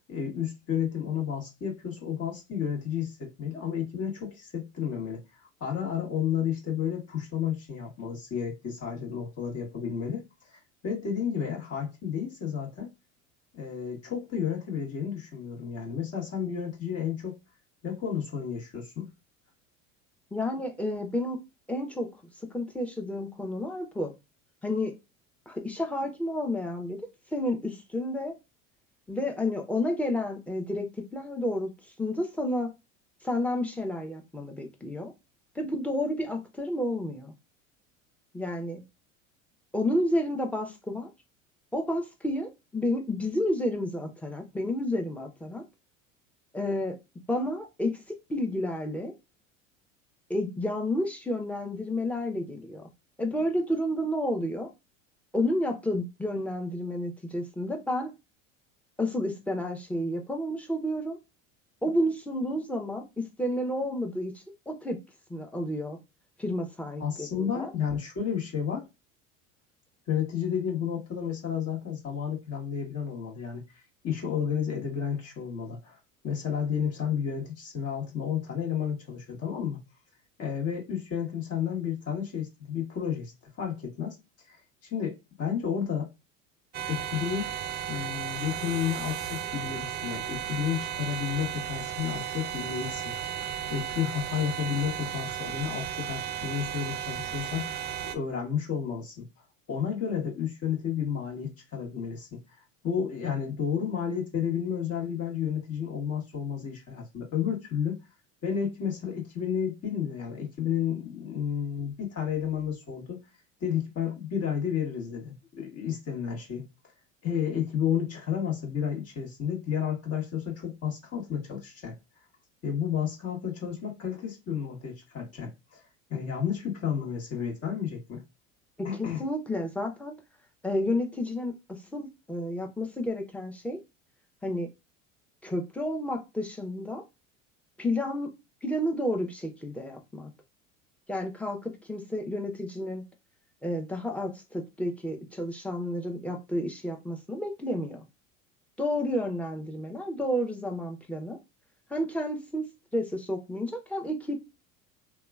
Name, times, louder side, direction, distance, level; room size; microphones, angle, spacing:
voice 1, 0.1-5.2 5.6-12.9 13.5-17.4 17.8-19.1 67.0-68.9 70.1-76.0 76.2-79.8 80.4-83.3 83.6-84.2 84.5-86.1 86.9-87.5 87.9-93.4 93.7-99.3 99.7-102.4 102.8-108.0 108.4-113.2 113.6-116.6 117.2-122.0 122.6-125.8 126.1-128.2 128.8-129.2, left 8 dB, 40° left, 1.2 m, -31 dB
voice 2, 20.3-22.1 22.5-24.1 24.6-24.9 25.5-28.3 29.1-31.7 32.0-32.7 33.2-35.1 35.6-37.3 38.3-38.8 39.7-41.1 41.7-45.6 46.5-47.0 47.3-48.0 48.3-49.1 50.3-52.9 53.2-54.7 55.3-58.1 59.0-61.2 61.8-65.0 65.3-66.0 66.4-67.7 128.8-130.1 130.6-133.8 134.4-134.7 135.4-137.0 137.8-138.3 138.6-140.3 141.1-143.0 143.6-148.1 148.8-151.4 151.9-154.4, left 1 dB, 5° left, 0.7 m, -31 dB
sound 1, 86.7-98.2, right 10 dB, 25° right, 0.3 m, -35 dB
2.9 x 2.2 x 2.3 m
hypercardioid pair, 80°, 39 cm